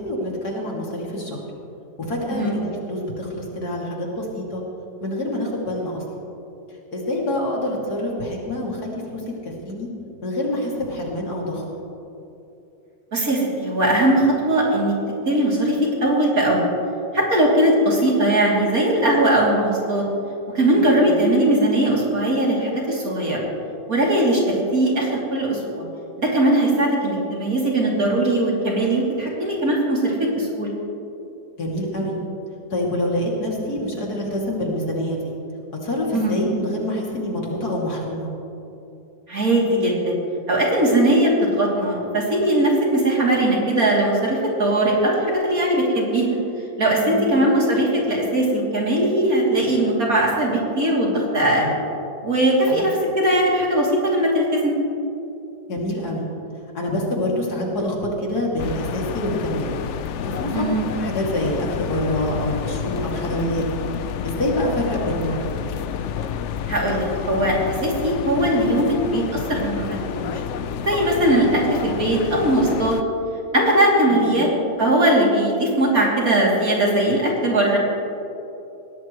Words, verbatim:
وبنتكلم عن مصاريف الشهر، وفجأة اهم. نلاقي الفلوس بتخلص كده على حاجات بسيطة من غير ما ناخد بالنا أصلا. إزاي بقى أقدر أتصرف بحكمة وأخلي فلوسي تكفيني من غير ما أحس بحرمان أو ضغط؟ بُصّي يا ستي، هو أهم خطوة إنِّك تكتبي مصاريفِك أول بأول، حتى لو كانت بسيطة يعني زي القهوة أو المواصلات، وكمان جرّبي تعملي ميزانية أسبوعية للحاجات الصغيرة، وراجعي اللي اشتريتيه آخر كل أسبوع، ده كمان هيساعدِك إنِّك تميّزي بين الضروري والكمالي وتتحكمي كمان في مصاريفِك بسهولة. جميل أوي. طيب ولو لقيت نفسي مش قادرة ألتزم بالميزانية دي، أتصرف إزاي اهم. من غير ما أحس إني مضغوطة أو محرومة؟ عادي جدًا، أوقات الميزانية بتضغطنا، فسيبي لنفسِك مساحة مرنة كده لمصاريف الطوارئ أو الحاجات اللي يعني بتحبيها، لو قسّمتِ كمان مصاريفِك لأساسي وكمالي هتلاقي المتابعة أسهل بكتير والضغط أقل، وكافئي نفسِك كده يعني بحاجة بسيطة لمّا تلتزمي. جميل أوي. أنا بس برضه ساعات بالخبط كده بين الأساسي والكمالي، خصوصًا اهم. حاجات زي الأكل برّه أو مشروب أو حلويات. إزاي بقى أفرّق بينهم؟ هاقول لِك، هو الأساسي هو اللي يمكن بيتأثّر لمّا ما تاكلوش، زي مثلًا الأكل في البيت أو المواصلات، أمّا بقى الكماليات فهو اللي بيضيف متعة كده زيادة زي الأكل برّه.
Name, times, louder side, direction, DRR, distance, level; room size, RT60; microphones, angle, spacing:
voice 1, 0.0-1.4 2.1-4.6 5.0-6.0 6.9-9.9 10.2-11.6 20.7-21.2 31.6-32.1 32.7-35.2 35.8-38.3 47.0-47.4 52.7-52.8 55.7-56.2 56.7-59.9 60.2-60.7 61.0-63.6 64.2-65.4 74.1-74.5, left 1 dB, 60° left, -3 dB, 3.2 m, -26 dB
voice 2, 13.1-14.9 15.3-16.7 17.1-20.0 20.5-23.4 23.9-25.8 26.2-30.7 36.1-36.4 39.3-40.2 40.5-46.4 46.8-51.7 52.2-54.7 60.5-60.9 66.7-70.3 70.9-73.0 73.5-74.5 74.8-77.8, right 1 dB, 50° right, -4 dB, 3.6 m, -20 dB
sound 1, 58.6-73.0, left 8 dB, 85° left, 0.6 m, -29 dB
22.0 x 17.0 x 3.2 m, 2.9 s
omnidirectional pair, 1.9 m